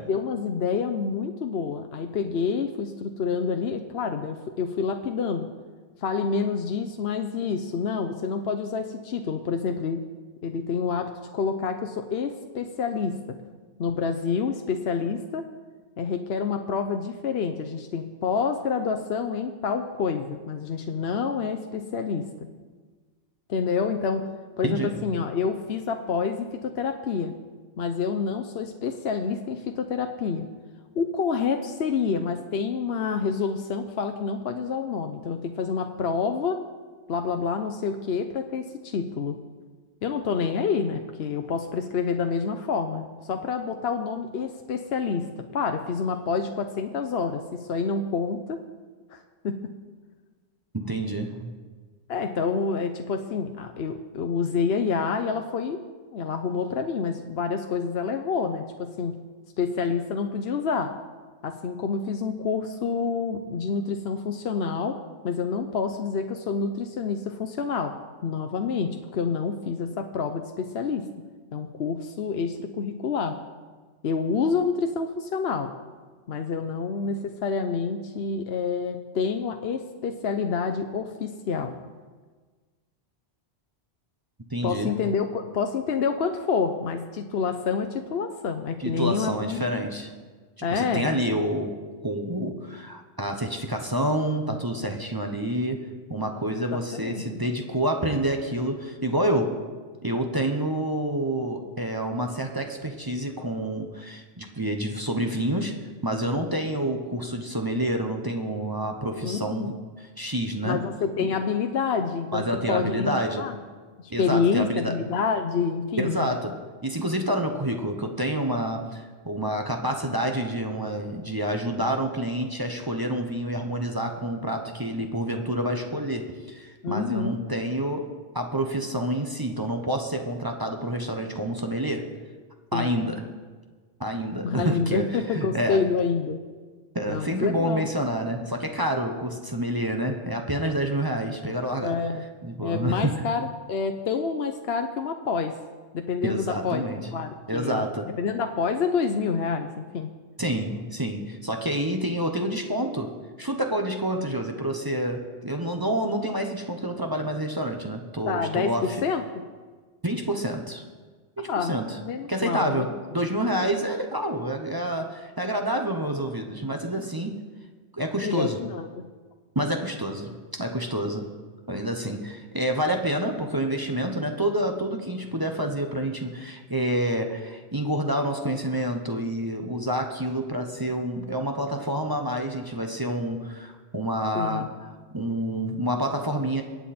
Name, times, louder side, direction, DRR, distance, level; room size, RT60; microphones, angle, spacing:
voice 1, 0.1-5.5 6.0-10.0 10.4-13.2 13.8-15.4 16.0-22.5 23.5-24.3 24.6-27.3 27.8-30.5 30.9-36.6 37.1-39.4 40.0-45.3 45.5-48.6 49.1-49.6 52.1-55.8 56.1-59.2 59.6-60.9 61.4-65.0 65.2-67.9 68.2-71.0 71.5-73.4 74.0-75.7 76.3-81.8 84.6-89.8 90.6-91.2 96.7-97.2 109.2-109.7 110.6-113.6 114.0-116.3 126.8-127.4 132.7-133.0 134.4-136.4 137.1-137.9 141.8-142.2 142.6-145.5 145.9-146.9 147.1-147.8 148.2-150.1 158.3-159.2 161.5-161.7 162.0-162.9 168.2-168.9 184.3-184.7, left 5 dB, 65° left, 5 dB, 1.0 m, -28 dB
voice 2, 24.6-25.0 50.7-51.5 84.5-85.0 88.8-90.1 90.7-91.7 92.0-99.5 100.0-105.8 106.0-109.7 110.0-110.8 111.2-111.3 112.3-113.5 114.1-115.0 116.0-132.1 132.7-133.2 134.0-135.8 136.9-142.0 142.4-143.3 146.2-147.1 147.5-148.1 150.4-153.1 153.4-159.0 160.0-160.8 161.4-162.0 162.3-162.9 163.1-167.4 168.0-168.6 169.5-170.3 170.6-171.3 171.7-184.7 185.1-186.6, right 1 dB, 20° right, 3 dB, 1.0 m, -28 dB
22.5 x 8.8 x 4.3 m, 1.4 s
omnidirectional pair, 1.2 m